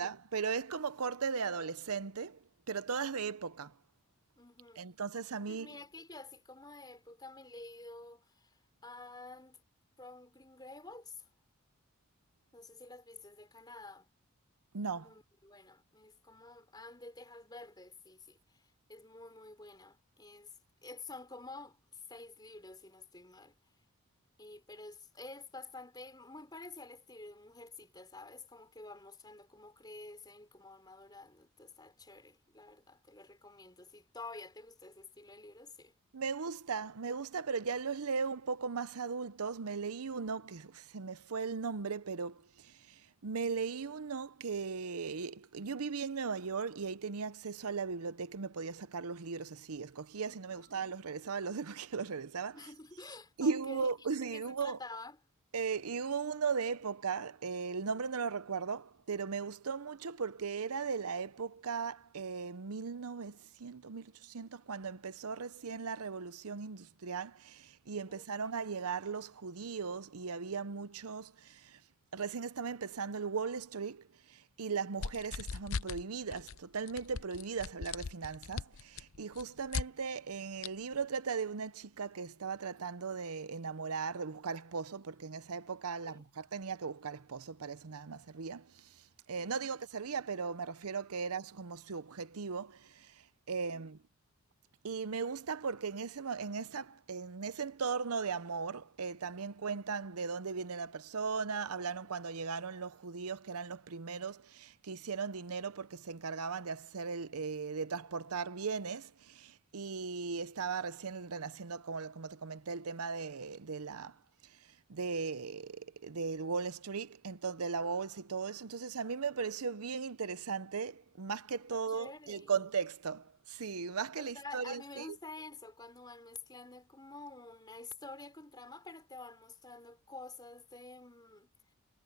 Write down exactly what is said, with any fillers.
pero es como corte de adolescente, pero todas de época. Ujú. Entonces a Pues mí, mira que yo así como de época me he leído And from Green Gables. No sé si las viste, es de Canadá. no. Muy buena. Es como And de Tejas Verdes, sí, sí. Es muy, muy buena. Es, es- son como seis libros, si no estoy mal. Y, pero es, es bastante, muy parecido al estilo de Mujercita, ¿sabes? Como que van mostrando cómo crecen, cómo van madurando. Entonces está chévere, la verdad, te lo recomiendo. Si todavía te gusta ese estilo de libros, sí. Me gusta, me gusta, pero ya los leo un poco más adultos. Me leí uno que uf, se me fue el nombre, pero me leí uno que yo vivía en Nueva York y ahí tenía acceso a la biblioteca y me podía sacar los libros así. Escogía, si no me gustaba, los regresaba, los escogía, los regresaba. Y Ok, hubo, ¿y de sí, qué se hubo, trataba? eh, y hubo uno de época, eh, el nombre no lo recuerdo, pero me gustó mucho porque era de la época eh, mil novecientos, mil ochocientos, cuando empezó recién la revolución industrial y empezaron a llegar los judíos y había muchos, recién estaba empezando el Wall Street y las mujeres estaban prohibidas, totalmente prohibidas hablar de finanzas. Y justamente en el libro trata de una chica que estaba tratando de enamorar, de buscar esposo, porque en esa época la Sí. mujer tenía que buscar esposo, para eso nada más servía. Eh, no digo que servía, pero me refiero que era como su objetivo. Ujú. Em, y me gusta porque en ese, mo- en esa, en ese entorno de amor eh, también cuentan de dónde viene la persona, hablaron cuando llegaron los judíos, que eran los primeros que hicieron dinero porque se encargaban de hacer el, eh, de transportar bienes y estaba recién renaciendo, como, como te comenté, el tema de, de la de, de Wall Street, entonces de la bolsa y todo eso. Entonces a mí me pareció bien interesante, más que Qué todo el chévere. contexto. Sí, más que la Total, historia a en mí me sí. gusta eso, cuando van mezclando como una historia con trama, pero te van mostrando cosas de, mm,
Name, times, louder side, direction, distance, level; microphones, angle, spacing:
voice 1, 0.0-2.4 2.7-3.7 4.8-5.7 14.7-15.1 36.1-52.6 53.4-54.8 55.5-71.8 72.1-88.9 89.3-94.0 94.8-114.2 114.9-125.2, right 5 dB, 85° right, 0.7 m, -37 dB
voice 2, 4.4-4.8 5.5-9.6 10.0-11.2 12.5-14.1 14.9-23.6 24.4-35.9 50.3-50.8 52.5-53.9 54.2-55.2 68.1-68.6 86.0-86.2 89.4-89.7 93.7-93.9 121.7-122.5 124.2-131.7, left 3 dB, 20° left, 4.5 m, -50 dB
sound 1, 75.0-76.0 76.3-76.6 76.9-79.9 80.6-80.7, left 5 dB, 70° left, 0.6 m, -39 dB
head